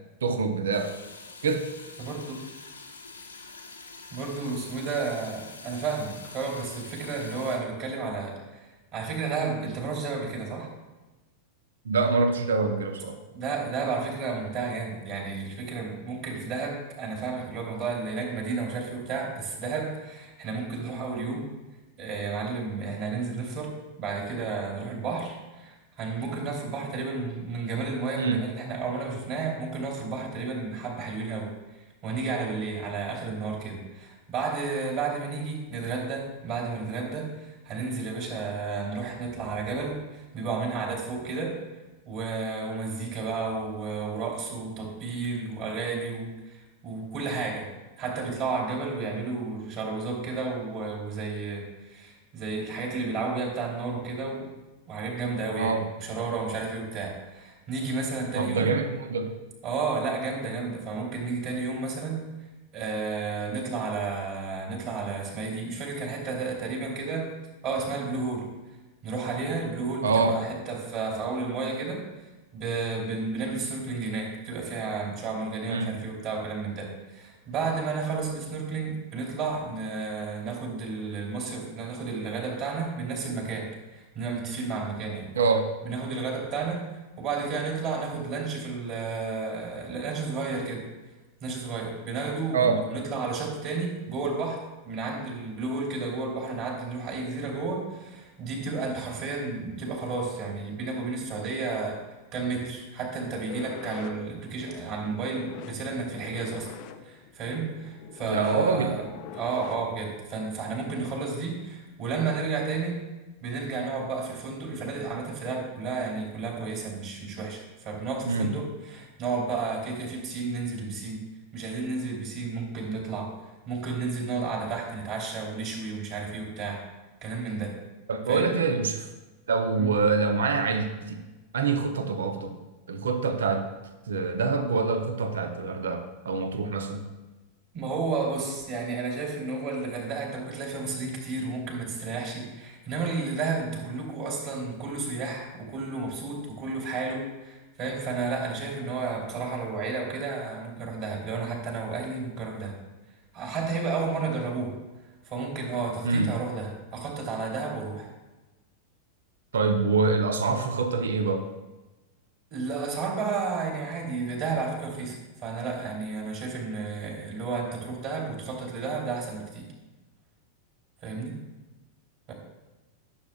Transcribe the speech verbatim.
تخرج بتاع كده. برضه برضه اسمه ده، انا فاهمك فاهمك، بس الفكره اللي هو انا بتكلم على على فكره دهب. انت ما رحتش دهب قبل كده صح؟ لا ما رحتش دهب كده بصراحه. ده دهب على فكره ممتعه جامد. يعني الفكره ممكن في دهب، انا فاهمك اللي هو موضوع اللي هناك مدينه ومش عارف ايه وبتاع، بس دهب احنا ممكن نروح اول يوم. آه، يا معلم احنا هننزل نفطر، بعد كده نروح البحر. هن ممكن نقعد في البحر تقريبا من جمال المايه والجمال اللي احنا اول ما شفناه. ممكن نقعد في البحر تقريبا حبه حلوين قوي، وهنيجي على بالليل على اخر النهار كده. بعد بعد ما نيجي نتغدى، بعد ما نتغدى هننزل يا باشا، نروح نطلع على جبل بيبقوا عاملين عادات فوق كده، و- ومزيكا بقى و- ورقص وتطبيل واغاني و- وكل حاجه. حتى بيطلعوا على الجبل ويعملوا شرابيزات كده و- وزي زي الحاجات اللي بيلعبوا بيها بتاع النار وكده، وحاجات جامده قوي يعني، اه وشراره ومش عارف ايه وبتاع. نيجي مثلا تاني طب ده جامد يوم. موت ده. اه لا جامده جامده. فممكن نيجي تاني يوم مثلا، آه نطلع على نطلع على اسمها ايه دي، مش فاكر، كان حته تقريبا كده. اه اسمها البلو هول. نروح عليها. البلو هول بتبقى اه حته في, في اول المايه كده. ب- بن- بنعمل سنوركلينج هناك، بتبقى فيها شعاب مرجانيه ومش عارف ايه وبتاع وكلام من ده. بعد ما نخلص السنوركلينج بنطلع ن- ناخد المصيف، ناخد الغداء بتاعنا من نفس المكان. نبقى متفقين مع المكان يعني. اه بناخد الغداء بتاعنا، وبعد كده نطلع ناخد لانش في ال لانش صغير كده. لانش صغير بناخده ون- اه ونطلع على شط تاني جوه البحر من عند البلو هول كده. جوه البحر نعدي نروح اي جزيره جوه. دي بتبقى انت حرفيا بتبقى خلاص يعني بينك وبين السعوديه كام متر. حتى انت بيجي لك على الابلكيشن على الموبايل رساله انك في الحجاز اصلا. فاهم؟ ف يا راجل. اه اه بجد. ف- فاحنا ممكن نخلص دي، ولما نرجع تاني بنرجع نقعد بقى في الفندق. الفنادق عامة في دهب كلها يعني كلها كويسة، مش مش وحشة. فبنقعد في امم الفندق، نقعد بقى كده كده في بسين، ننزل البسين. مش عايزين ننزل البسين ممكن نطلع، ممكن ننزل نقعد قعدة تحت نتعشى ونشوي ومش عارف ايه وبتاع كلام من ده. طب بقول لك ايه فاهم؟ يا يوسف، لو مم. لو معايا عيلتي، انهي خطه بتبقى افضل؟ الخطه بتاعت دهب ولا الخطه بتاعت الغردقه او مطروح مثلا؟ ما هو بص، يعني انا شايف ان هو الغردقه انت ممكن تلاقي فيها مصريين كتير وممكن ما تستريحش. انما الدهب انتوا كلكم اصلا كله سياح وكله مبسوط وكله في حاله. فاهم؟ فانا لا، انا شايف ان هو بصراحه لو عيله وكده ممكن اروح دهب. لو انا حتى انا واهلي ممكن اروح دهب. حتى هيبقى اول مره يجربوها، فممكن اه تخطيط هروح امم دهب، اخطط على دهب واروح. طيب والاسعار في الخطه دي ايه بقى؟ الاسعار بقى يعني عادي، دهب على فكره رخيصه. فانا لا يعني انا شايف ان اللي هو انت تروح دهب وتخطط لدهب ده احسن بكتير. فاهمني؟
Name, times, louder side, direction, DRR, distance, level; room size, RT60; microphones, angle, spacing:
voice 1, 0.2-0.9 1.4-1.7 11.8-13.2 28.2-28.4 55.6-55.9 58.3-59.3 70.0-70.4 75.7-76.0 85.3-85.7 92.5-92.8 108.2-108.9 118.3-118.5 128.1-129.1 129.5-131.2 131.5-132.6 132.9-133.7 134.1-137.0 156.0-156.3 159.5-161.5, right 4 dB, 65° right, 8 dB, 0.7 m, -25 dB
sound 1, 0.7-7.6, left 3 dB, 80° left, 0.9 m, -45 dB
voice 2, 2.0-2.4 4.1-10.7 13.3-21.5 22.0-31.5 32.0-41.6 42.0-47.7 48.0-54.5 54.9-58.7 59.6-62.3 62.7-67.3 67.6-68.5 69.0-72.1 72.5-85.3 85.8-86.9 87.2-90.9 91.4-102.0 102.3-106.7 107.0-113.0 113.4-121.2 121.5-123.4 123.7-126.8 127.2-127.8 128.3-128.5 129.8-130.0 137.7-152.8 153.3-154.7 155.3-158.1 162.5-169.7 171.0-171.4 172.3-172.4, right 4 dB, 40° right, -2 dB, 2.9 m, -32 dB
sound 2, 103.5-110.2, left 8 dB, 45° left, 0.5 m, -43 dB
14.0 x 7.2 x 2.4 m, 1.1 s
figure-of-eight pair, 90°, 0 cm